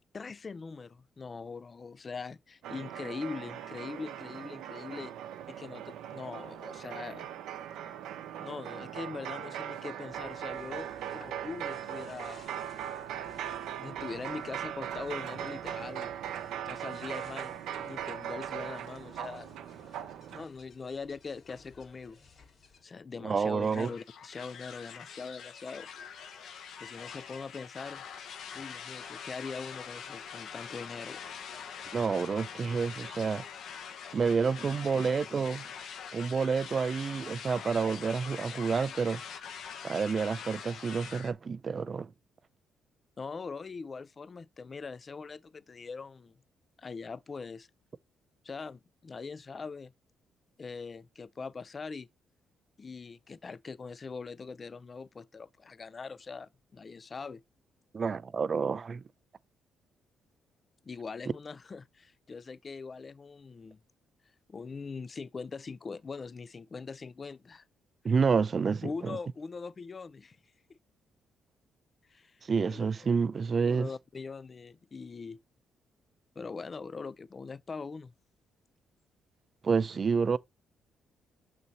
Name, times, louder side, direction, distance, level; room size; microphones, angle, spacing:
voice 1, 0.1-5.1 5.5-7.3 8.4-12.4 12.7-12.9 13.8-16.1 16.6-19.5 20.3-22.2 22.8-25.9 26.8-28.0 28.5-31.3 43.2-46.4 46.8-47.7 48.4-49.9 50.6-52.1 52.8-57.4 60.9-63.8 64.5-67.6 68.8-70.4 70.7-70.8 72.1-72.4 72.7-73.1 73.7-75.4 76.4-78.1, left 4 dB, 35° left, 0.4 m, -42 dB
sound 1, 2.6-20.4, right 10 dB, 85° right, 0.7 m, -40 dB
sound 2, 10.1-22.8, left 5 dB, 55° left, 2.1 m, -58 dB
voice 2, 23.2-23.9 31.9-33.4 34.1-35.7 36.1-39.2 39.8-42.1 57.9-59.0 68.0-69.2 72.4-73.9 79.6-80.4, right 5 dB, 40° right, 0.3 m, -29 dB
sound 3, 23.6-41.3, left 7 dB, 75° left, 1.0 m, -44 dB
6.3 x 4.1 x 4.0 m
cardioid pair, 90°, 0 cm